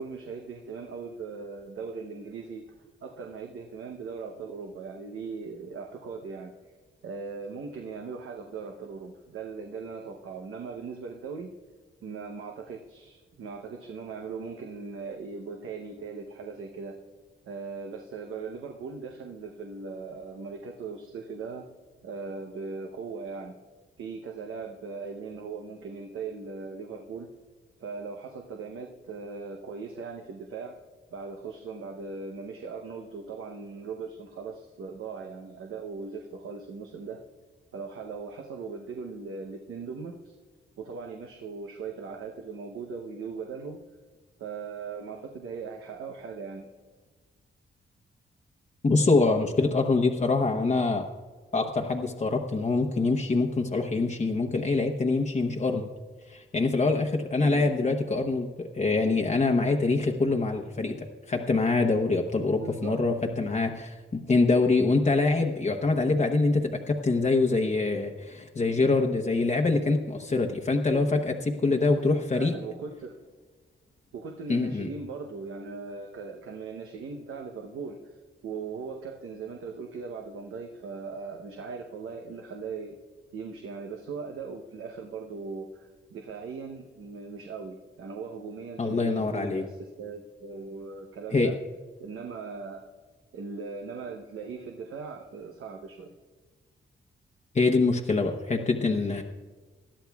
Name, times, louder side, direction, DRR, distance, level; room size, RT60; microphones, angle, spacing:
voice 1, 0.0-2.7 3.0-6.5 7.0-11.5 12.0-17.0 17.5-21.7 22.0-23.6 24.0-27.3 27.8-30.8 31.1-37.2 37.7-40.3 40.8-43.9 44.4-46.7 57.4-57.8 62.6-63.0 70.9-71.1 72.0-73.2 74.1-78.2 78.4-83.0 83.3-91.6 92.0-92.9 93.3-96.1, right 5 dB, 85° right, 3 dB, 0.8 m, -39 dB
voice 2, 48.8-51.0 51.5-55.9 56.3-72.5 74.5-74.9 88.8-89.6 91.3-91.5 97.5-99.2, left 3 dB, 35° left, 2 dB, 0.9 m, -25 dB
20.0 x 12.5 x 2.3 m, 1.4 s
cardioid pair, 65°, 21 cm